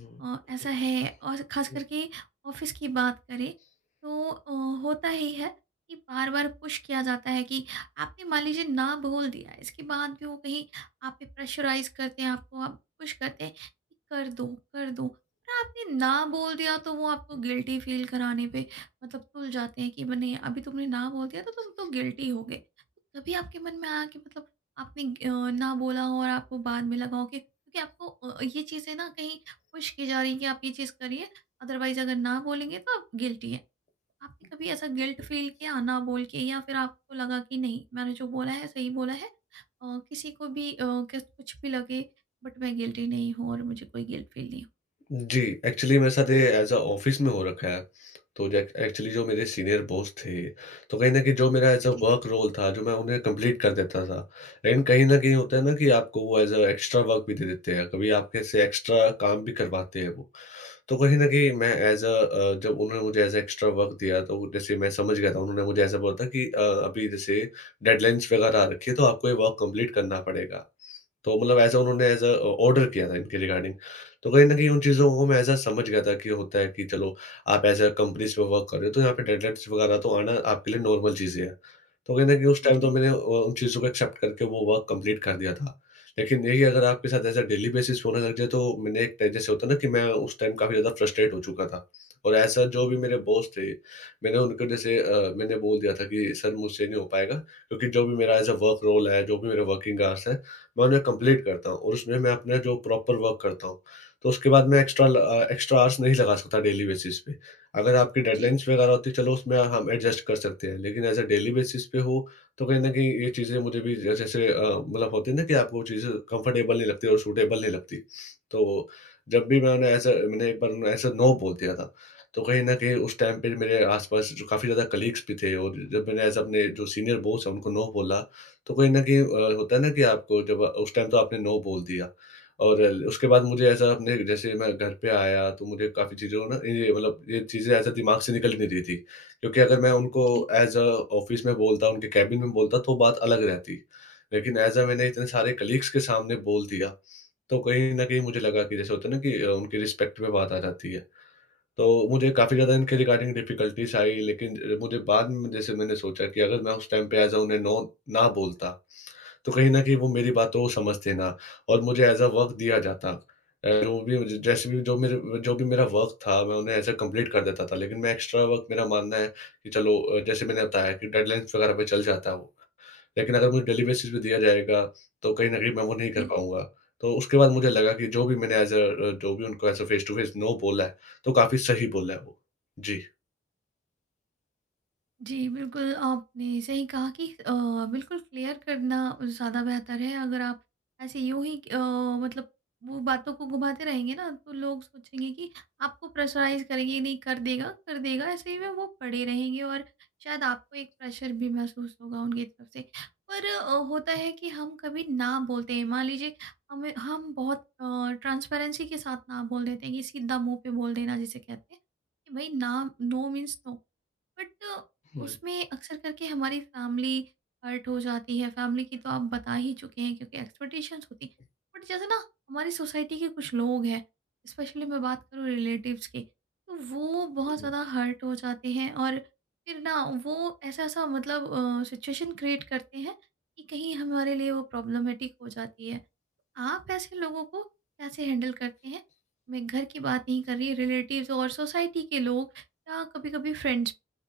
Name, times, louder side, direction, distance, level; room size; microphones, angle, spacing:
voice 1, 0.2-3.5 4.0-5.5 5.9-13.7 14.1-15.1 15.5-22.6 23.1-24.2 24.8-27.4 27.7-31.3 31.6-33.6 34.5-41.2 41.6-42.0 42.4-44.6 51.9-52.0 82.6-82.9 108.3-108.5 140.3-140.4 176.2-176.3 185.2-190.6 191.0-192.4 192.8-195.5 195.8-199.8 200.2-202.5 202.7-211.6 212.3-213.8 214.4-214.8 215.2-217.3 217.6-221.3 221.7-224.0 224.4-226.2 226.7-229.2 229.7-233.1 233.7-236.0 236.6-237.6 238.0-239.0 239.5-243.9, right 5 dB, 70° right, 0.4 m, -31 dB
voice 2, 45.1-47.8 48.4-71.0 71.2-81.7 82.1-85.7 86.2-91.8 92.2-112.2 112.6-147.2 147.5-151.0 151.8-163.2 163.6-172.4 172.8-174.9 175.2-176.6 177.0-182.3 182.8-183.1 215.1-215.4 227.6-227.7, left 2 dB, 40° left, 0.5 m, -24 dB
2.6 x 2.6 x 2.5 m
head